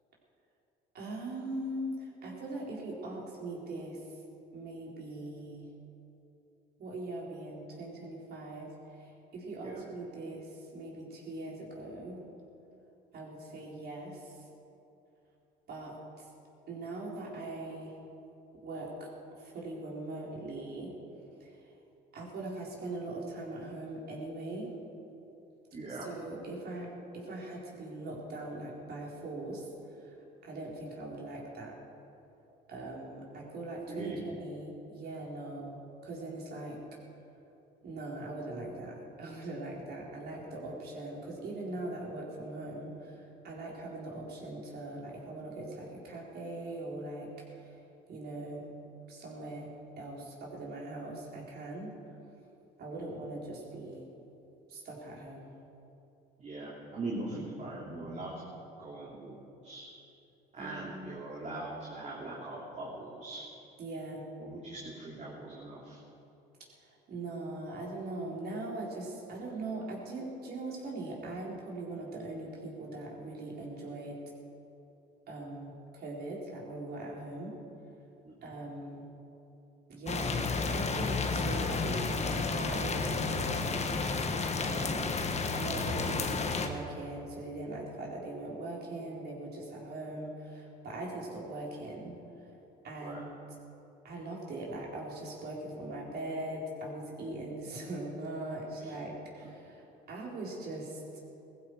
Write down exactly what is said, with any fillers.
Um, I feel like if you asked me this maybe what year are we in? twenty twenty-five. If you asked Yeah. me this maybe two years ago, I would say yes. But now that I work fully remotely, I feel like I spend a lot of time at home anyway. Yeah. So if I if I had to be locked down like by force, I don't think I would like that. Um, I feel like Me. twenty twenty, yeah, no, because then it's like, no, I wouldn't like that. I wouldn't like that. I like the option because even now that I work from home, I like having the option to like if I want to go to like a cafe or like, you know, somewhere else other than my house, I can. I wouldn't want to just be stuck at home. Yeah. I mean, obviously, right, you're allowed to go on walks and Mm, you're allowed to have like our bubbles. yeah. But would you still think that was enough? No, I don't know. Now I just I don't know. I do do you know what's funny? I'm probably one of the only people that really enjoyed um COVID, like when we were at home. Mhm. Um yeah, I, I think it was really good. A lot of people just stopped working, so they didn't like the fact that they weren't working, they were just at home. But I didn't stop working Right. and I loved it. Like I was just working from my bed. I was eating so much. Like I was just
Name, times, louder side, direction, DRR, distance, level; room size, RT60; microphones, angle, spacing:
voice 1, 0.9-4.0 4.5-5.7 6.8-8.7 9.0-12.2 13.1-14.4 15.7-16.3 16.7-18.0 18.5-19.1 19.4-20.9 21.4-21.6 22.1-24.7 25.9-26.9 27.1-29.6 30.0-30.2 30.4-31.7 32.7-35.8 36.0-36.8 37.8-47.8 48.1-48.7 49.1-49.7 50.0-51.9 52.8-54.0 54.7-55.5 60.6-61.1 63.8-64.2 66.8-74.2 75.3-77.5 78.4-79.1 79.9-84.3 84.6-85.2 85.5-92.2 92.8-93.3 94.0-101.0, right 2 dB, 55° right, -3 dB, 4.3 m, -41 dB
voice 2, 25.7-26.1 33.9-34.2 56.4-58.3 58.8-59.9 60.5-63.4 64.4-66.0 78.2-78.5 93.0-93.2 98.8-98.9 99.4-99.5, right 2 dB, 35° right, -5 dB, 3.0 m, -41 dB
sound 1, 80.1-86.7, left 4 dB, 35° left, 1.5 m, -31 dB
17.5 x 15.0 x 4.8 m, 2.8 s
supercardioid pair, 80°, 20 cm